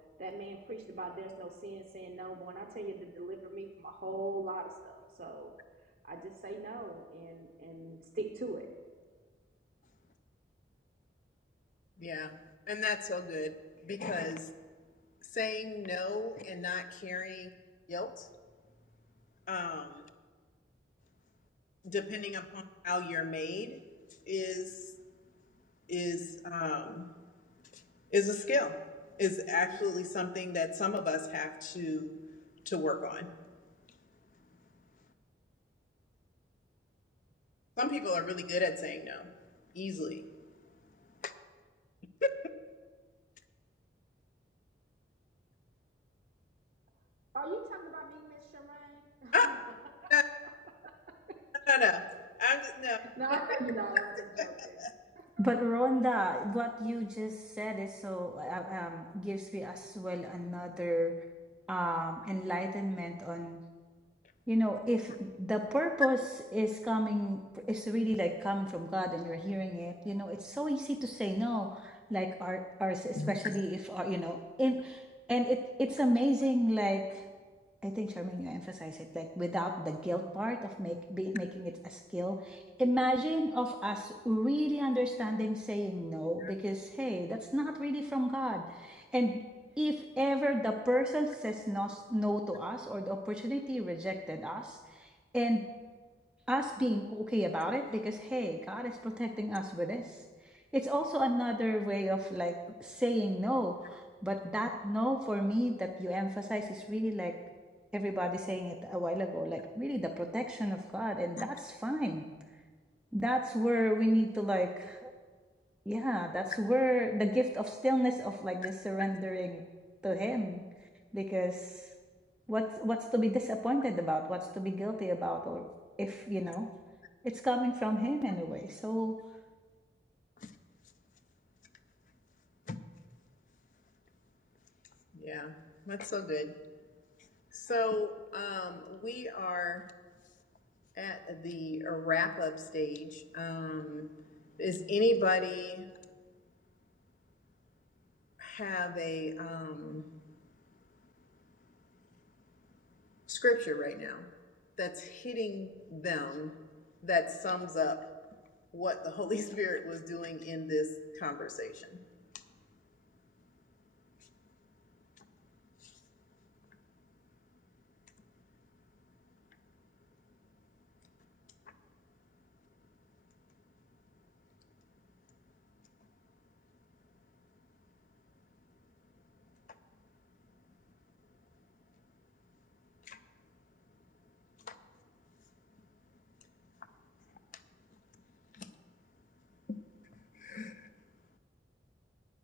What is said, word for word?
that man preached about there's no sin, sin no more. And I tell you, to deliver me from a whole lot of stuff. So I just say no and, and stick to it. Yeah, and that's so good, because saying no and not carrying guilt, um, depending upon how you're made, is is um, is a skill. Is actually something that some of us have to to work on. Some people are really good at saying no, easily. Are you talking about me, Miss Shermaine? no, no, no. I'm just, no. No, I think you know. But Rhonda, what you just said is so uh, um, gives me as well another um, enlightenment on, you know, if the purpose is coming, is really like coming from God and you're hearing it, you know, it's so easy to say no, like our, ours, especially if, our, you know, in, and it it's amazing, like, I think Charmaine, you emphasize it, like without the guilt part of make, be, making it a skill. Imagine of us really understanding saying no, because hey, that's not really from God. And if ever the person says no, no to us, or the opportunity rejected us, and us being okay about it, because hey, God is protecting us with this. It's also another way of like saying no. But that no for me that you emphasize is really like, everybody saying it a while ago, like really the protection of God, and that's fine. That's where we need to like, yeah, that's where the gift of stillness of like just surrendering to Him, because what's what's to be disappointed about, what's to be guilty about, or if you know, it's coming from Him anyway. So yeah, that's so good. So um, we are at the wrap-up stage. Um, does anybody have a um, scripture right now that's hitting them that sums up what the Holy Spirit was doing in this conversation?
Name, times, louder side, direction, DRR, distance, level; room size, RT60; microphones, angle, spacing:
voice 1, 0.2-5.5 6.0-8.7 47.3-49.6 50.0-50.1 50.8-50.9 53.0-54.8 55.1-55.5, right 2 dB, 50° right, 3 dB, 0.7 m, -40 dB
voice 2, 12.0-12.4 12.7-13.5 13.8-14.4 15.3-17.5 17.9-18.3 19.5-20.1 21.8-23.8 24.3-24.7 25.9-27.1 28.1-28.8 29.2-32.2 32.7-33.3 37.8-39.3 39.7-40.3 41.2-41.3 42.2-42.3 49.3-49.5 50.1-50.2 51.7-52.1 52.4-53.0 54.4-54.9 73.2-73.3 86.4-86.5 111.4-111.5 130.4-130.5 132.7-132.8 135.1-135.6 135.9-136.5 137.5-139.9 141.0-144.1 144.6-145.9 148.4-150.0 153.3-154.3 154.8-156.5 157.0-158.0 158.7-160.9 161.1-162.0 183.1-183.2 184.7-184.8 188.6-188.7 189.7-189.8 190.4-190.9, left 3 dB, 45° left, 12 dB, 0.5 m, -33 dB
voice 3, 55.4-61.1 61.7-63.6 64.5-66.2 66.5-77.2 77.8-89.4 89.8-95.6 96.5-100.2 100.5-102.5 102.8-107.3 107.9-112.2 113.1-115.1 115.9-119.6 120.0-120.6 121.1-121.9 122.5-125.7 126.0-126.7 127.2-129.1, equal, 5° right, 3 dB, 0.5 m, -32 dB
9.9 x 9.6 x 6.3 m, 1.5 s
head